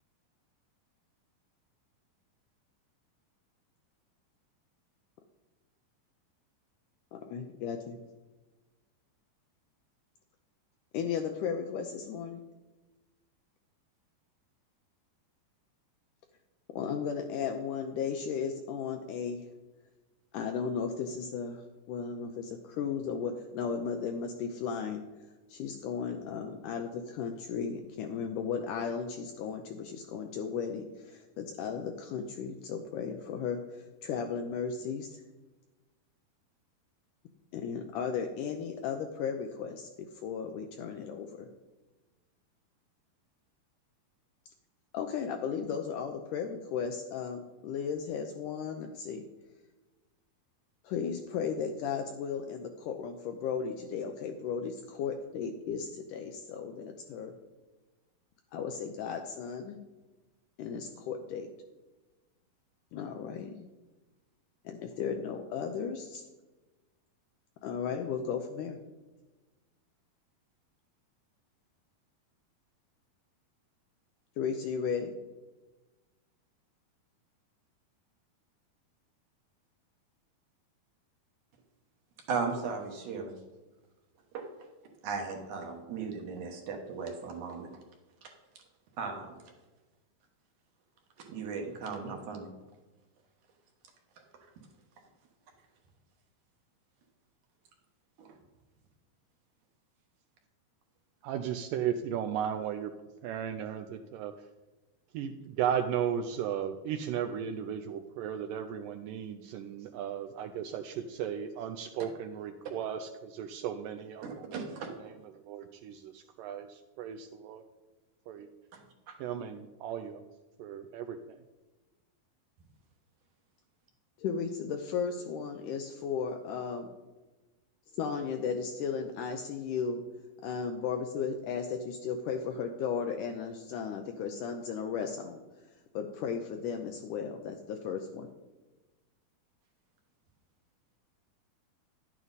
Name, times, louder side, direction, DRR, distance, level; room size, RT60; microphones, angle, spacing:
voice 1, 7.1-8.0 10.9-12.4 16.7-19.4 20.3-21.6 21.9-25.0 25.5-35.2 37.5-41.5 44.9-49.2 50.8-57.3 58.5-59.8 60.6-61.5 62.9-63.5 64.7-66.2 67.6-68.8 74.4-75.2 124.2-126.9 127.9-130.0 130.4-135.4 135.9-138.3, left 6 dB, 80° left, 5 dB, 1.9 m, -35 dB
voice 2, 82.3-83.3 84.3-84.5 85.0-87.7 88.2-88.3 89.0-89.4 91.2-92.5 98.2-98.4 114.2-114.9 119.1-119.2, right 5 dB, 65° right, 2 dB, 2.3 m, -36 dB
voice 3, 101.2-102.9 103.2-104.3 105.1-114.5 115.0-115.1 115.5-117.6 118.3-118.5 119.2-120.2 120.6-121.2, right 9 dB, 80° right, 6 dB, 2.0 m, -35 dB
11.0 x 9.1 x 4.0 m, 1.2 s
omnidirectional pair, 4.3 m